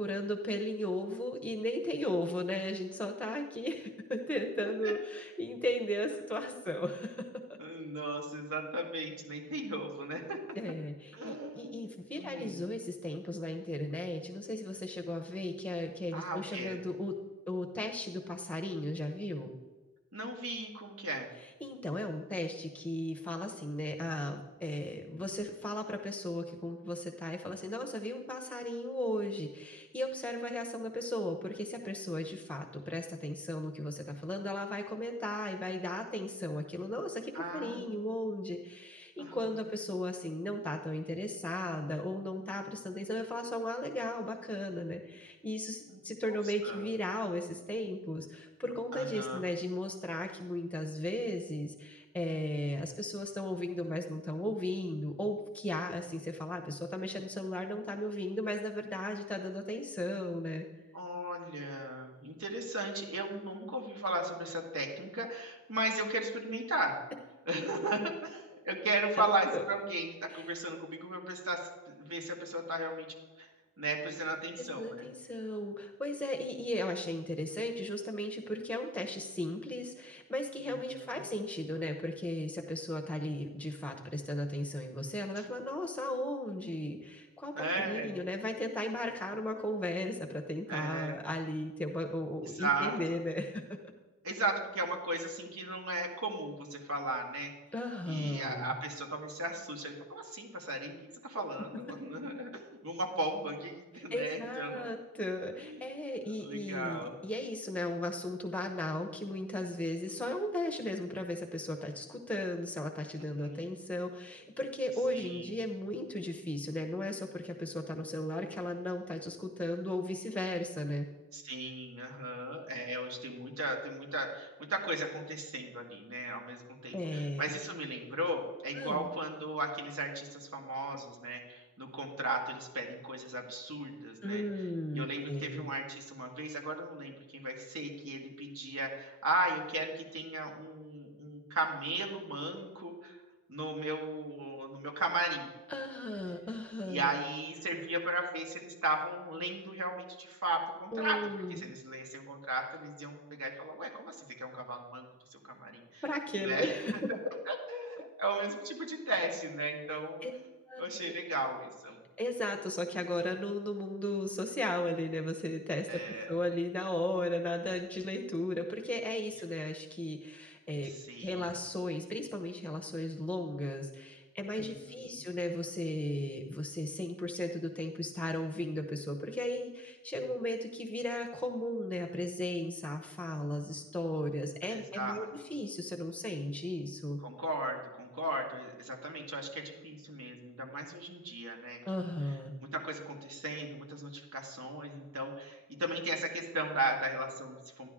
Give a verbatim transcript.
Procurando pelo em ovo e nem tem ovo, né, a gente só tá aqui tentando entender a situação. Hã, nossa, exatamente, nem tem ovo, né. É, e e e viralizou esses tempos na internet, não sei se você chegou a ver que a que eles Ah, estão o quê? chamando o o teste do passarinho, já viu? Não vi, como que é? Então, é um teste que fala assim, né, ah, eh, você fala pra pessoa que com que você tá e fala assim: "Nossa, vi um passarinho hoje", e observa a reação da pessoa, porque se a pessoa de fato presta atenção no que você tá falando, ela vai comentar e vai dar atenção àquilo: "Nossa, que Ah. passarinho, onde?". E quando a Aham. pessoa, assim, não tá tão interessada ou não tá prestando atenção, vai falar só um: "Ah, legal, bacana", né. E isso se se tornou meio que Nossa. viral esses tempos, por conta disso, Aham. né, de mostrar que muitas vezes, eh, as pessoas estão ouvindo, mas não estão ouvindo, ou que há assim, você fala: "Ah, a pessoa tá mexendo no celular, não tá me ouvindo, mas na verdade tá dando atenção", né. Olha, interessante, eu nunca ouvi falar sobre essa técnica, mas eu quero experimentar. Eu quero falar isso pra alguém que tá conversando comigo pra eu prestar s ver se a pessoa tá realmente, né, prestando atenção, Prestando né. atenção. Pois é, e e eu achei interessante justamente porque é um teste simples, mas que realmente faz Uhum. sentido, né, porque se a pessoa tá ali, de fato, prestando atenção em você, ela vai falar: "Nossa, aonde? Qual passarinho?", É. né, vai tentar embarcar numa conversa pra tentar É. ali ter uma o o entender, Exato. né. Exato, porque é uma coisa, assim, que não é comum você falar, né, e a a Aham. pessoa talvez se assuste, aí fala: "Como assim passarinho? Que que você tá falando? Uma pomba, que que", né, então Exato. É, e e Legal. e é isso, né, um assunto banal que muitas vezes só é um teste mesmo pra ver se a pessoa tá te escutando, se ela tá te dando Uhum. atenção, porque hoje em Sim. dia é muito difícil, né, não é só porque a pessoa tá no celular que ela não tá te escutando ou vice-versa, né. Sim, aham. É, hoje tem muita tem muita muita coisa acontecendo ali, né, ao mesmo tempo. Mas É. isso me lembrou, é igual Hã. quando aqueles artistas famosos, né, no contrato eles pedem coisas absurdas, né. E eu Hum, lembro que teve um é. artista uma vez, agora eu não lembro quem vai ser, que ele pedia: "Ah, eu quero que tenha um um camelo manco no meu no meu camarim". Aham, E aham. aí servia pra ver se eles estavam lendo realmente de fato o contrato, porque se Hum. eles lessem o contrato, eles iam pegar e falar: "Ué, como assim você quer um cavalo manco no seu camarim?", Pra quê, né. né. É o mesmo tipo de teste, né, então eu achei Exato. legal isso. Exato, só que agora no no mundo social ali, né, você testa a É. pessoa ali na hora, nada de leitura, porque é isso, né, acho que, eh, Sim. relações, principalmente relações longas, é mais Uhum. difícil, né, você você cem por cento do tempo estar ouvindo a pessoa, porque aí chega um momento que vira comum, né, a presença, a fala, as histórias, é é mais Exato. difícil, você não sente isso? Concordo, concordo, e exatamente, eu acho que é difícil mesmo, ainda mais hoje em dia, né, que Aham. muita coisa acontecendo, muitas notificações, então e também tem essa questão da da relação se for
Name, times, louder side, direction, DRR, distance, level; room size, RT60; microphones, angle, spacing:
voice 1, 0.0-7.3 10.5-17.1 17.5-19.5 21.6-60.6 69.2-69.6 70.3-70.4 74.6-93.8 97.7-98.7 104.1-121.1 126.9-127.5 128.7-129.1 134.2-135.6 145.7-147.1 150.9-151.7 156.0-156.9 160.2-160.3 160.7-160.8 162.2-166.0 166.3-170.9 171.2-187.2 191.8-192.5, left 1 dB, 5° left, 3 dB, 0.8 m, -36 dB
voice 2, 4.6-4.9 7.6-10.4 11.1-11.9 12.2-12.5 16.1-16.8 20.1-21.3 37.3-38.1 39.2-39.6 45.9-46.0 46.6-46.9 48.9-49.5 60.9-67.0 67.5-73.1 73.4-73.5 73.8-75.1 80.7-81.3 87.5-88.1 90.7-91.2 92.4-93.0 94.2-97.5 98.1-105.0 105.6-105.8 106.4-107.1 113.2-113.6 115.1-115.5 121.3-134.4 134.9-143.2 143.5-145.5 146.9-151.2 151.5-155.1 155.3-156.0 156.4-156.7 157.1-157.2 157.5-160.2 160.8-162.0 165.9-166.3 170.8-171.5 174.6-175.2 184.7-185.3 187.2-191.8 192.6-197.9, right 1 dB, 75° right, 2 dB, 1.9 m, -36 dB
13.0 x 10.5 x 3.7 m, 1.2 s
head